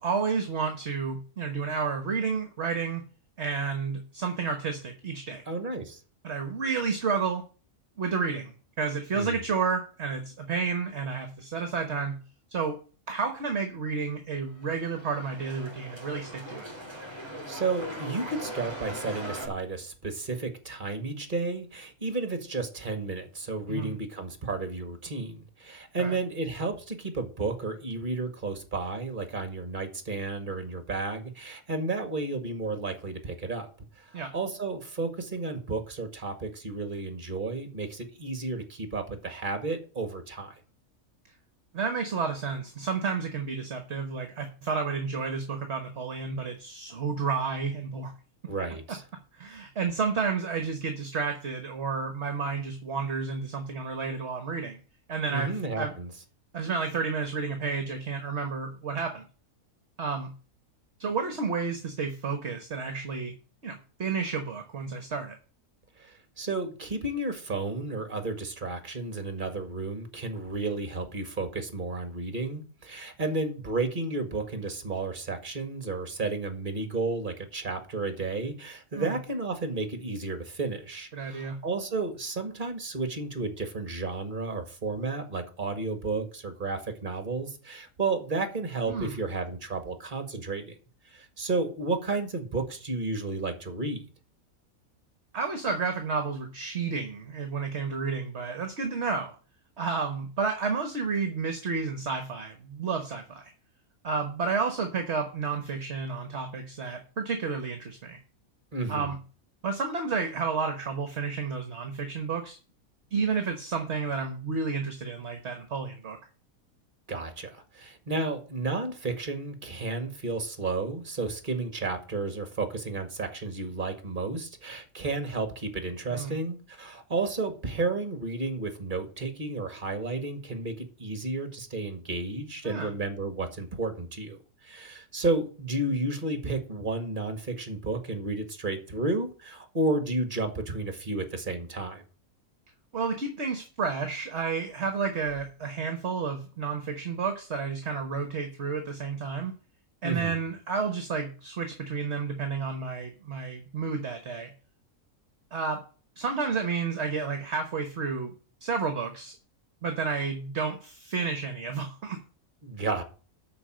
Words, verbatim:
always want to, you know, do an hour of reading, writing, and something artistic each day. Oh, nice. But I really struggle with the reading because it feels mm. like a chore and it's a pain and I have to set aside time. So how can I make reading a regular part of my daily routine and really stick to it? So you can start by setting aside a specific time each day, even if it's just ten minutes, so reading Mm. becomes part of your routine. And Right. then it helps to keep a book or e-reader close by, like on your nightstand or in your bag, and that way you'll be more likely to pick it up. Yeah. Also, focusing on books or topics you really enjoy makes it easier to keep up with the habit over time. That makes a lot of sense. Sometimes it can be deceptive. Like, I thought I would enjoy this book about Napoleon, but it's so dry and boring. Right. And sometimes I just get distracted or my mind just wanders into something unrelated while I'm reading. And then I've, hmm it I've, happens. I've spent like thirty minutes reading a page. I can't remember what happened. Um, so what are some ways to stay focused and actually, you know, finish a book once I start it? So, keeping your phone or other distractions in another room can really help you focus more on reading. And then breaking your book into smaller sections or setting a mini goal like a chapter a day, that Hmm, can often make it easier to finish. good idea. Also, sometimes switching to a different genre or format like audiobooks or graphic novels, well, that can help if Hmm. you're having trouble concentrating. So, what kinds of books do you usually like to read? I always thought graphic novels were cheating eh, when it came to reading, but that's good to know. Um, but I, I mostly read mysteries and sci-fi. Love sci-fi. Uh, but I also pick up nonfiction on topics that particularly interest me. hmm Um, but sometimes I have a lot of trouble finishing those nonfiction books, even if it's something that I'm really interested in, like that Napoleon book. Gotcha. Now, nonfiction can feel slow, so skimming chapters or focusing on sections you like most can help keep it Mm, interesting. Also, pairing reading with note taking or highlighting can make it easier to stay engaged and yeah. remember what's important to you. So, do you usually pick one nonfiction book and read it straight through, or do you jump between a few at the same time? Well, to keep things fresh, I have like a, a handful of nonfiction books that I just kind of rotate through at the same time. And hmm then I'll just like switch between them depending on my my mood that day. Uh, Sometimes that means I get like halfway through several books, but then I don't finish any of them. Got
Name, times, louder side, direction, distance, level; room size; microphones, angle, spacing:
voice 1, 0.0-3.0 3.4-5.4 6.2-7.4 8.0-12.2 12.5-12.8 13.1-16.7 23.7-23.9 26.0-26.2 34.1-34.3 41.7-48.1 49.3-54.8 55.1-55.9 56.5-59.2 60.0-60.3 61.0-63.3 63.6-65.3 78.9-79.2 81.1-81.6 88.9-89.2 95.3-99.3 99.8-103.5 104.0-108.2 108.9-109.2 109.6-112.6 113.1-116.2 126.1-126.4 132.6-132.9 142.9-149.5 150.0-154.5 155.5-155.8 156.2-158.3 158.6-159.3 159.8-162.2, right 5 dB, 50° right, 1.5 m, -31 dB
voice 2, 5.5-6.0 9.1-9.4 17.5-33.7 34.0-40.5 48.5-49.0 55.3-56.1 66.0-90.8 91.1-94.0 108.7-109.1 117.1-142.0 150.0-150.4 162.6-163.0, right 3 dB, 35° right, 2.0 m, -32 dB
sound 1, 14.5-19.5, equal, 15° right, 2.9 m, -39 dB
12.5 x 4.5 x 7.7 m
omnidirectional pair, 1.5 m